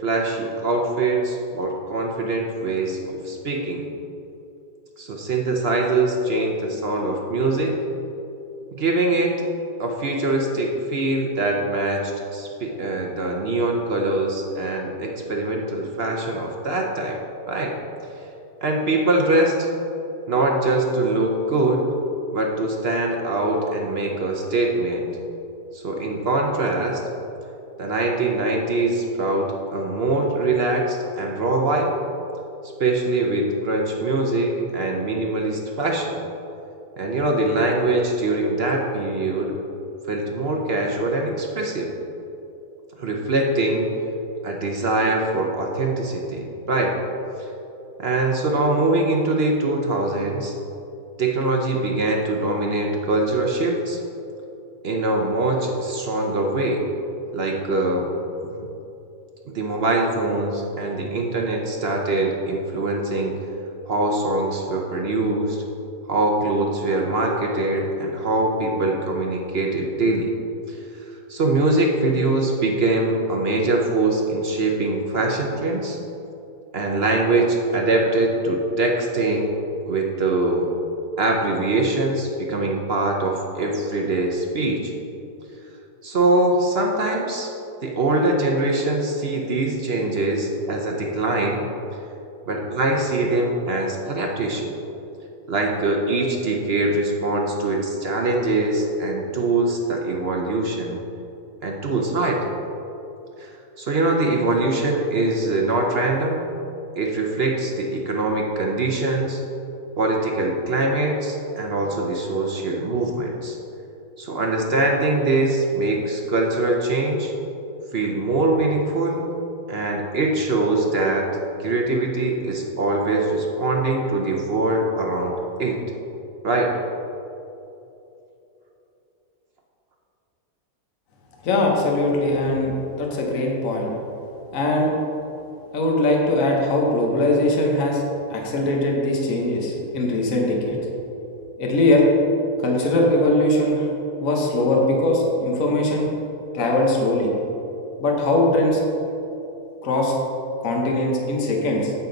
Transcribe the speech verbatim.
flashy outfits, or confident ways of speaking. So, synthesizers change the sound of music, giving it a futuristic feel that matched spe- uh, the neon colors and experimental fashion of that time, right? And people dressed not just to look good, but to stand out and make a statement. So, in contrast, the nineteen nineties brought a more relaxed and raw vibe, especially with grunge music and minimalist fashion. And you know, the language during that period felt more casual and expressive, reflecting a desire for authenticity, right? And so now moving into the two thousands, technology began to dominate cultural shifts in a much stronger way. Like uh, the mobile phones and the internet started influencing how songs were produced, how clothes were marketed, and how people communicated daily. So, music videos became a major force in shaping fashion trends, and language adapted to texting with the abbreviations becoming part of everyday speech. So sometimes the older generations see these changes as a decline, but I see them as adaptation. Like uh, each decade responds to its challenges and tools the evolution and tools, right? So, you know, the evolution is uh, not random, it reflects the economic conditions, political climates, and also the social movements. So, understanding this makes cultural change feel more meaningful, and it shows that creativity is always responding to the world around it. Right? Yeah, absolutely, and that's a great point. And I would like to add how globalization has accelerated these changes in recent decades. Earlier, cultural evolution was slower because information traveled slowly. But how trends cross continents in seconds?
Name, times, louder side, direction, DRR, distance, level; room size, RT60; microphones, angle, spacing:
voice 1, 0.0-3.9 5.0-7.8 8.7-9.4 9.8-17.2 17.5-17.8 18.6-19.7 20.3-21.8 22.3-25.2 25.7-27.0 27.8-31.9 32.8-36.2 37.0-39.5 40.1-41.9 43.0-43.9 44.4-47.0 48.0-50.5 51.2-54.0 54.8-56.9 57.3-58.1 58.5-58.7 59.5-63.3 63.9-65.6 66.1-70.3 70.7-70.8 71.3-76.0 76.7-79.5 79.9-80.7 81.2-84.9 86.0-87.5 87.8-91.7 92.5-94.8 95.5-101.0 101.6-102.4 103.4-103.5 103.8-106.4 107.0-109.4 110.0-113.6 114.2-117.3 117.9-119.3 119.7-121.2 121.6-125.3 125.6-125.8 126.4-126.7, right 2 dB, 50° right, 1 dB, 0.7 m, -23 dB
voice 2, 131.4-133.9 134.5-134.9 135.7-138.0 138.3-140.8 141.6-142.0 142.6-143.9 144.2-146.1 146.5-147.3 148.0-148.8 149.8-150.1 150.6-151.9, left 1 dB, 60° left, -1 dB, 1.4 m, -20 dB
8.4 x 7.3 x 3.9 m, 2.9 s
omnidirectional pair, 1.7 m